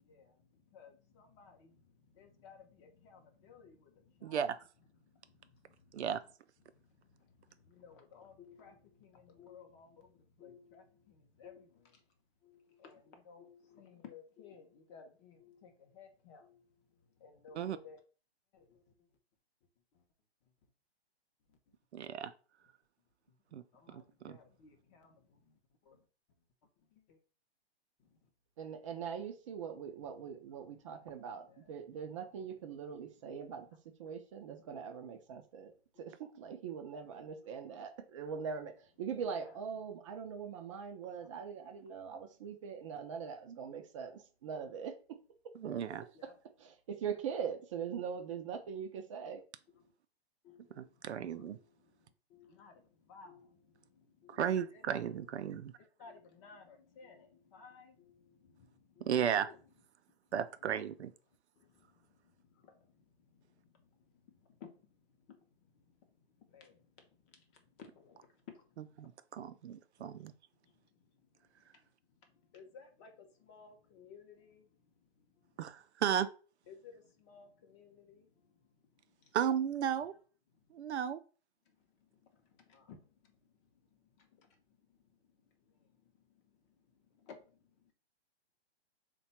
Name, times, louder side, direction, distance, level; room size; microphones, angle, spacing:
voice 1, 0.0-4.5 5.0-6.0 6.7-12.0 12.4-18.0 18.5-19.1 19.9-20.0 21.5-21.7 23.3-23.4 23.7-26.0 26.9-27.2 28.0-28.2 30.5-30.6 31.5-31.7 33.2-33.6 34.7-34.8 35.9-36.1 37.5-37.7 38.4-38.5 39.2-39.6 41.0-41.3 46.1-46.3 49.7-49.9 50.4-55.4 56.0-59.6 61.6-69.0 70.1-70.2 70.6-71.2 71.6-71.9 72.3-75.6 76.7-78.8 79.1-79.4 80.5-80.7 81.7-83.6 83.9-84.6 85.0-85.2 85.7-85.9 86.2-87.7, left 6 dB, 25° left, 0.6 m, -59 dB
voice 2, 4.2-4.6 5.9-6.2 17.6-17.8 21.9-22.3 23.5-23.6 23.9-24.3 45.6-46.0 50.8-51.6 54.3-55.7 59.1-59.5 60.3-61.1 69.0-70.3 75.6-76.3 79.3-80.1 80.7-81.2, right 8 dB, 85° right, 0.5 m, -34 dB
voice 3, 28.6-45.8 46.2-46.3 46.6-49.4, right 7 dB, 30° right, 0.4 m, -42 dB
3.6 x 2.2 x 4.1 m
hypercardioid pair, 135°, 33 cm